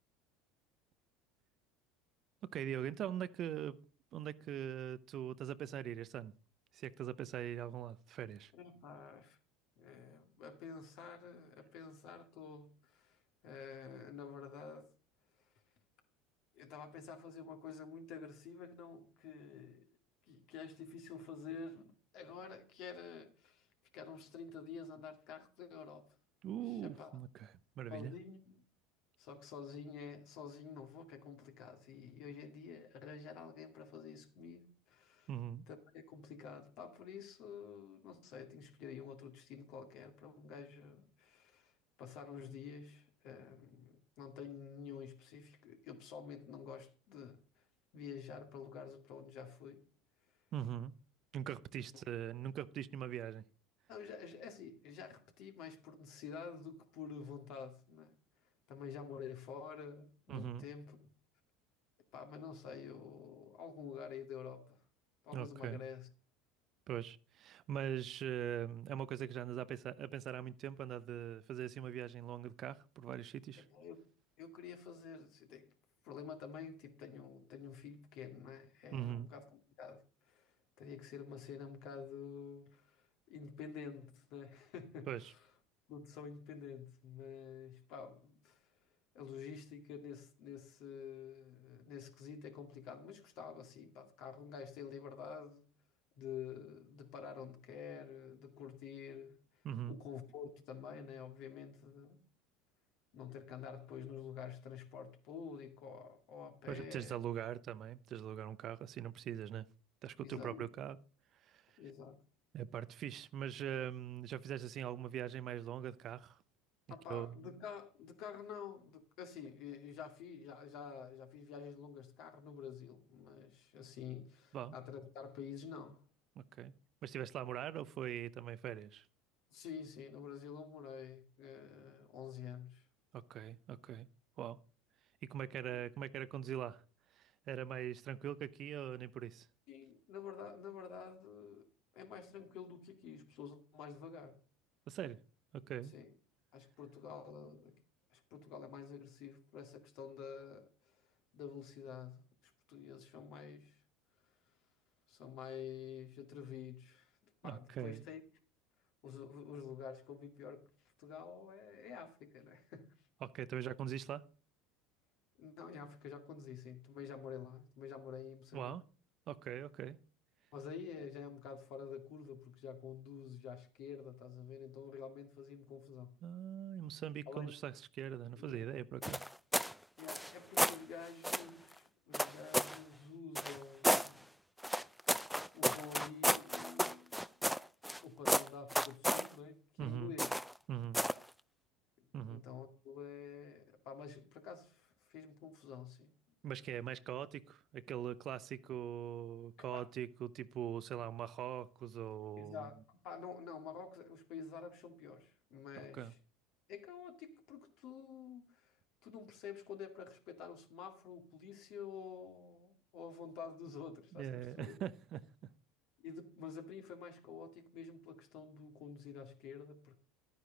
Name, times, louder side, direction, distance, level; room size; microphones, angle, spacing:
voice 1, 2.5-3.7 4.1-6.3 6.7-8.5 26.4-28.1 35.3-35.6 50.5-50.9 51.3-53.4 60.3-60.7 65.3-65.8 66.9-73.6 78.9-79.3 85.1-85.3 99.6-100.0 106.7-109.7 110.0-111.0 111.4-111.8 112.5-116.4 117.1-117.5 124.5-124.7 126.4-126.7 127.0-129.1 133.1-134.1 134.4-134.6 135.3-136.8 137.2-139.5 144.9-145.2 145.5-145.9 157.4-158.0 163.2-164.2 168.5-168.8 169.3-170.0 176.2-179.2 189.8-190.1 190.7-191.0 192.1-192.4 196.4-202.7 205.9-206.1 214.1-215.2, right 10 dB, 50° right, 0.7 m, -42 dB
voice 2, 8.5-9.4 9.8-14.9 16.5-19.9 20.3-23.7 23.9-26.1 26.7-27.2 27.9-28.6 29.2-35.3 35.7-41.7 42.0-47.6 47.9-49.9 53.9-58.2 58.7-61.1 62.1-64.8 65.2-66.1 73.6-74.1 74.4-75.7 76.0-85.3 85.9-88.6 89.1-95.7 96.2-99.4 99.9-102.3 103.1-107.2 110.2-110.7 111.8-112.2 116.9-126.0 129.5-132.8 135.7-135.8 139.7-144.4 145.9-146.1 146.5-147.8 148.1-151.0 151.3-152.2 152.7-153.8 155.1-158.2 159.0-160.7 161.0-162.9 165.4-168.8 170.5-176.1 177.3-177.5 178.3-178.6 180.0-184.3 185.5-187.2 188.0-190.3 192.0-196.2 199.6-199.8 202.4-206.2 206.7-208.8 209.0-214.8 216.0-219.9, left 6 dB, 60° left, 2.2 m, -49 dB
sound 1, 179.0-179.7 180.0-180.8 181.2-181.5 182.1-182.8 183.3-184.1 184.6-188.0 188.2-189.3 190.2-190.5 190.9-191.2, equal, ahead, 0.5 m, -33 dB
12.0 x 9.4 x 3.9 m
hypercardioid pair, 80°, 0 cm